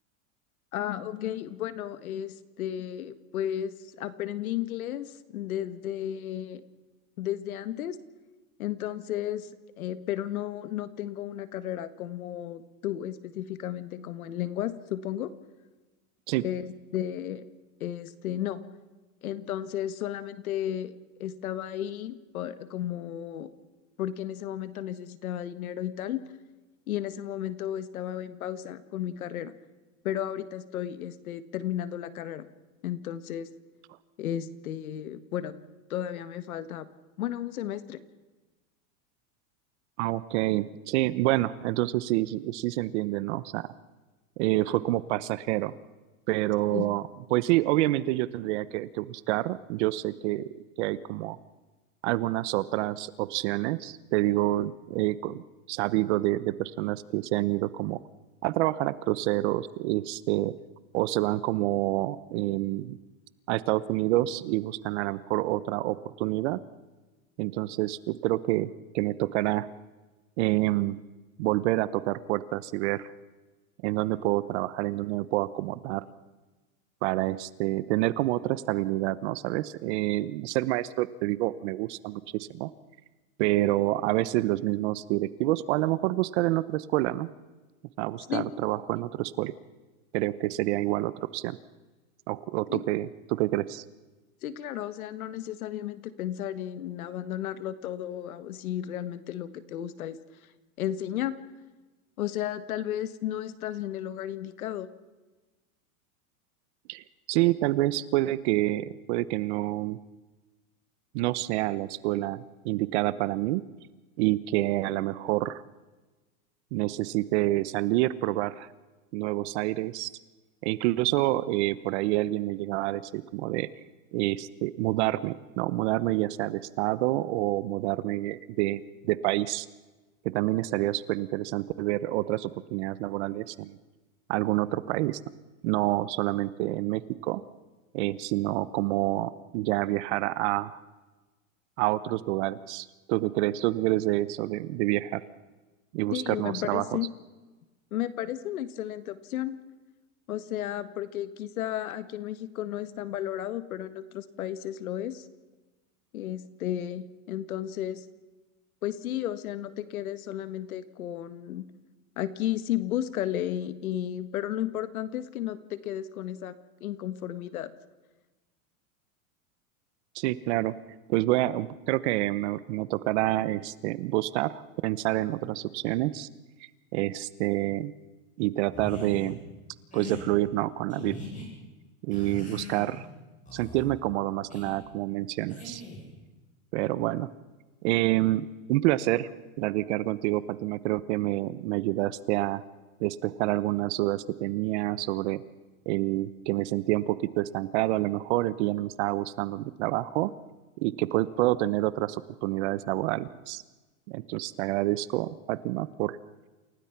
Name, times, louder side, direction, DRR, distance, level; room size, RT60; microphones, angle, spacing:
voice 1, 0.7-6.6 7.2-8.0 8.6-9.5 9.8-15.3 16.4-17.4 17.8-18.6 19.2-20.9 21.2-23.5 24.0-26.2 26.9-29.5 30.0-32.5 32.8-33.5 34.2-35.5 35.9-36.9 37.2-38.0 46.7-46.9 88.3-88.5 92.7-92.8 94.4-100.2 100.8-101.4 102.2-104.9 146.1-147.1 147.9-149.6 150.3-155.2 156.1-158.0 158.8-161.6 162.2-166.5 166.8-167.7, left 11 dB, 85° left, 14 dB, 1.7 m, -33 dB
voice 2, 40.0-43.7 44.4-45.7 46.3-47.0 47.3-51.4 52.0-55.4 55.7-58.0 58.4-60.5 60.9-63.0 63.5-66.6 67.4-69.7 70.4-71.0 71.4-73.1 73.8-76.0 77.0-82.7 83.4-87.3 88.0-89.5 90.1-91.6 92.3-93.8 106.9-110.0 111.1-113.6 114.2-115.6 116.7-118.7 119.1-120.1 120.6-123.7 124.1-129.7 130.2-133.8 134.3-135.2 135.6-137.4 137.9-140.8 141.8-145.2 145.9-146.8 170.1-170.7 171.1-176.3 176.9-177.9 178.4-179.4 179.9-181.2 182.0-183.1 183.5-185.8 186.7-187.3 187.8-189.3 189.6-192.6 193.0-195.4 195.9-200.3 200.8-203.6 204.1-206.2, right 17 dB, 55° right, 17 dB, 1.0 m, -28 dB
Small Smurf Noises, 178.7-179.4 179.9-180.2 180.9-181.5 182.1-183.1 183.5-183.9 184.5-184.8 185.5-186.1, left 2 dB, 20° left, 7.9 m, -41 dB
29.0 x 16.0 x 6.0 m, 1.2 s
supercardioid pair, 145°, 42 cm